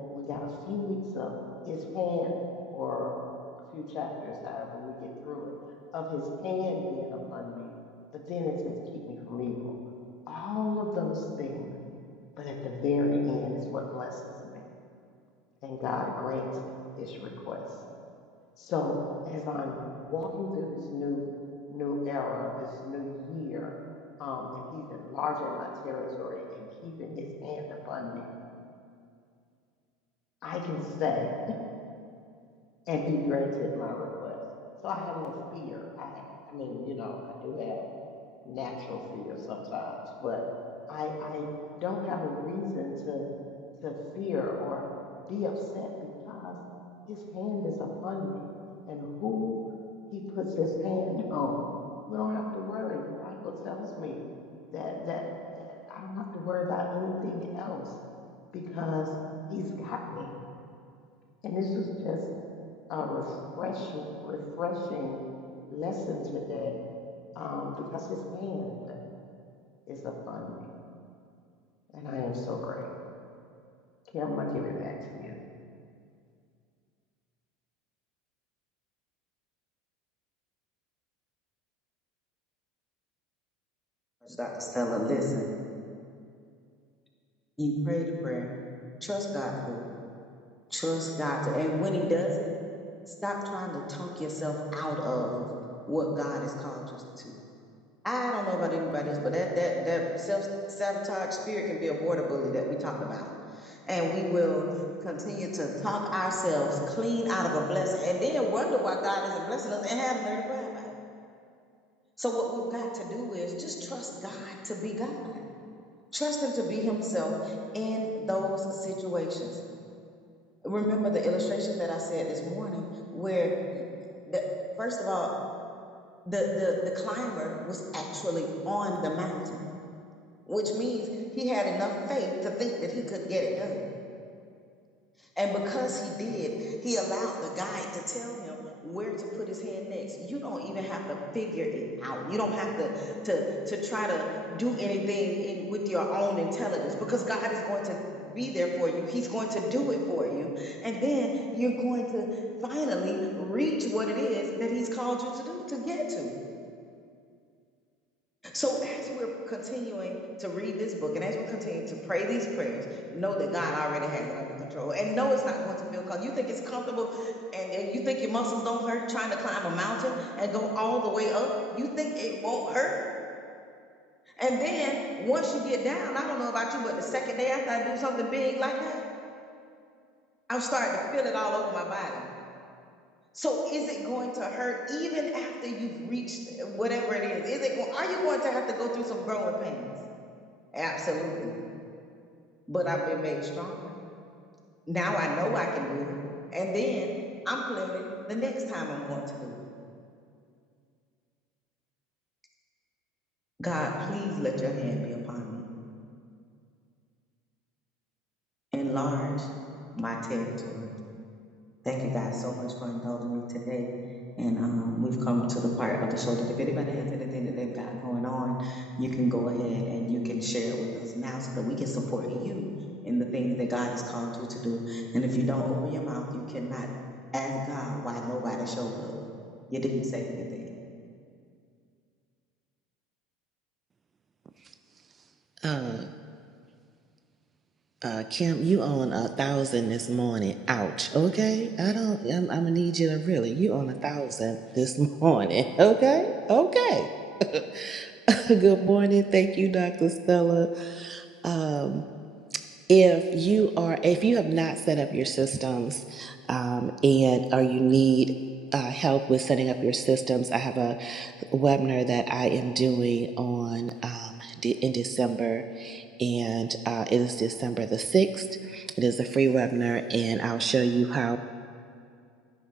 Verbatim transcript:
we got a few weeks of his hand, or a few chapters, however we get through it, of his hand being upon me. But then it says, keep me from evil. All of those things, but at the very end is what blesses me. And God granted this request. So as I'm walking through this new new era, this new year, um, and he's enlarging my territory and keeping his hand upon me, I can say, and he granted my request. So I have no fear. I I mean, you know, I do have natural fear sometimes, but I I don't have a reason to to fear or be upset because his hand is upon me, and who he puts his hand on, we don't have to worry. The Bible tells me that that that I don't have to worry about anything else because he's got me. And this was just a refreshing refreshing lesson today, um, because his hand is upon me, and I am so grateful. Kim, I give it back to you. Doctor Stella, listen, you pray the prayer, trust God for it, trust God to, and when he does it, stop trying to talk yourself out of what God has called you to. I don't know about anybody else, but that that that self-sabotage spirit can be a border bully that we talk about. And we will continue to talk ourselves clean out of a blessing and then wonder why God isn't blessing us and have no to pray about it. So what we've got to do is just trust God to be God. Trust him to be himself in those situations. Remember the illustration that I said this morning where, the, first of all, the, the, the climber was actually on the mountain, which means he had enough faith to think that he could get it done. And because he did, he allowed the guide to tell him where to put his hand next. You don't even have to figure it out. You don't have to, to, to try to do anything in, with your own intelligence, because God is going to be there for you. He's going to do it for you. And then you're going to finally reach what it is that he's called you to do, to get to. So as we're continuing to read this book and as we continue to pray these prayers, know that God already has it under control. And know it's not going to feel comfortable. You think it's comfortable and, and you think your muscles don't hurt trying to climb a mountain and go all the way up. You think it won't hurt. And then once you get down, I don't know about you, but the second day after I do something big like that, I'm starting to feel it all over my body. So is it going to hurt even after you've reached whatever it is? Is it going, are you going to have to go through some growing pains? Absolutely. But I've been made stronger. Now I know I can do it. And then I'm planning the next time I'm going to do it. God, please let your hand be upon me. Enlarge my territory. Thank you guys so much for indulging me today. And um, we've come to the part of the show that if anybody has anything that they've got going on, you can go ahead and you can share it with us now so that we can support you in the things that God has called you to do. And if you don't open your mouth, you cannot ask God why nobody showed up. You didn't say anything. Uh, uh, Kim, you on a thousand this morning. Ouch. Okay, I don't. I'm, I'm gonna need you to really. You on a thousand this morning. Okay. Okay. Good morning. Thank you, Doctor Stella. Um, if you are, if you have not set up your systems, um, and or you need uh, help with setting up your systems, I have a webinar that I am doing on. Um, in December, and uh, it is December the sixth. It is a free webinar, and I'll show you how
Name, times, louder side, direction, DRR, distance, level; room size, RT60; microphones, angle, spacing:
voice 1, 0.1-1.3 1.6-2.4 2.7-3.2 3.7-5.5 5.9-7.7 8.1-9.7 10.3-11.7 12.4-14.6 15.6-17.6 18.6-19.0 19.3-21.2 21.7-23.7 24.2-28.3 30.4-31.5 32.9-34.4 34.8-37.9 38.4-40.4 40.9-41.5 41.8-43.3 43.8-44.8 45.3-46.6 47.1-48.4 48.8-49.6 50.1-51.7 52.1-54.2 54.7-55.3 55.5-57.9 58.5-59.1 59.5-60.3 61.4-62.2 62.9-65.2 65.7-66.8 67.3-69.0 69.9-70.7 71.9-73.1 74.1-75.4, left 3 dB, 55° left, 2 dB, 1.4 m, -34 dB
voice 2, 84.2-85.5 87.6-88.5 89.0-89.9 90.7-92.5 93.2-95.5 95.9-97.4 98.0-103.3 103.6-104.7 105.0-110.9 112.2-115.4 116.1-119.5 120.6-122.8 123.1-123.8 124.3-124.5 124.8-125.3 126.3-129.6 130.5-131.1 131.4-133.9 135.4-156.3 158.4-173.0 174.4-179.0 180.5-182.3 183.3-189.9 190.7-191.5 192.7-193.9 194.9-196.2 196.5-197.1 197.5-199.6 203.6-205.7 208.7-209.5 209.9-210.9 211.8-213.9 214.4-222.7 223.0-226.9 227.3-229.1 229.7-230.7, equal, 5° left, -1 dB, 1.8 m, -30 dB
voice 3, 235.6-236.1 238.0-247.1 247.4-252.0 252.5-252.6 252.9-258.3 258.7-271.4, right 5 dB, 30° right, 10 dB, 0.4 m, -25 dB
10.5 x 9.2 x 3.7 m, 2.3 s
hypercardioid pair, 85°, 0 cm